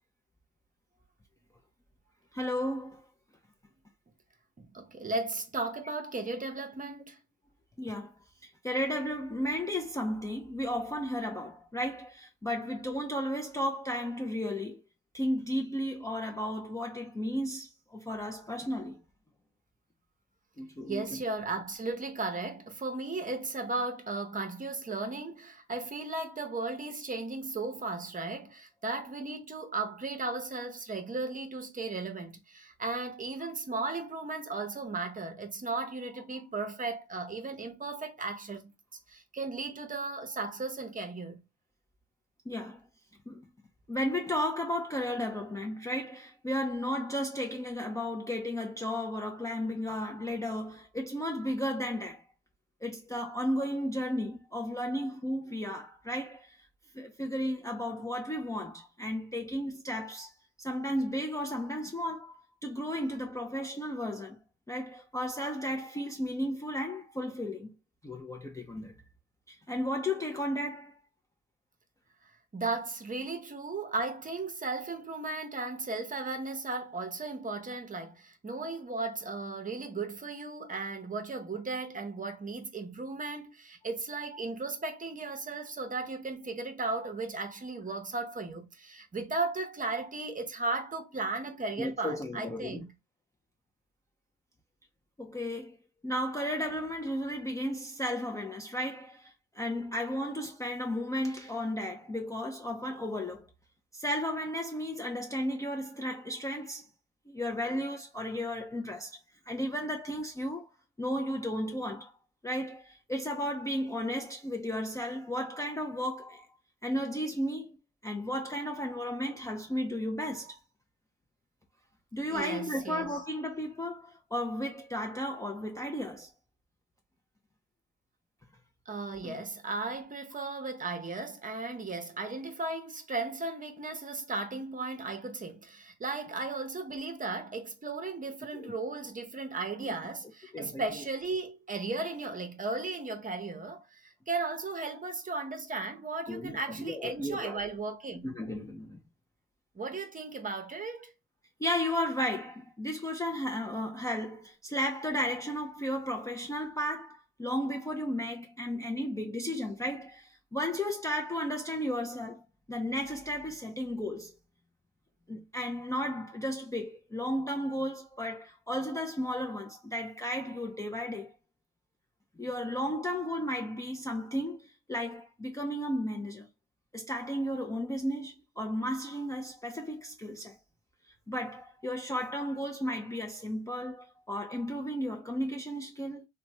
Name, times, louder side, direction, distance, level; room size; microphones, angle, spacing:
voice 1, 2.3-3.1 7.8-8.1 8.4-14.8 15.1-19.0 20.6-21.2 42.5-42.8 43.3-43.5 43.9-52.2 52.8-56.7 56.9-60.3 60.6-64.4 64.7-67.8 68.0-68.9 69.5-70.9 91.8-92.8 95.2-95.8 96.0-103.5 103.9-106.9 107.3-109.2 109.5-110.7 111.0-112.1 112.4-116.5 116.8-117.8 118.0-120.6 122.1-126.3 129.2-129.4 138.5-138.7 139.8-139.9 140.5-140.8 146.3-147.6 148.2-149.0 151.6-164.3 165.3-171.3 172.4-176.5 176.9-180.6 181.3-186.3, equal, 10° left, 0.4 m, -34 dB
voice 2, 4.6-7.2 20.9-38.7 39.1-41.4 72.5-92.9 122.3-123.2 128.9-148.3 149.7-151.1, right 3 dB, 25° right, 0.7 m, -36 dB
3.0 x 2.2 x 2.7 m
cardioid pair, 90°, 30 cm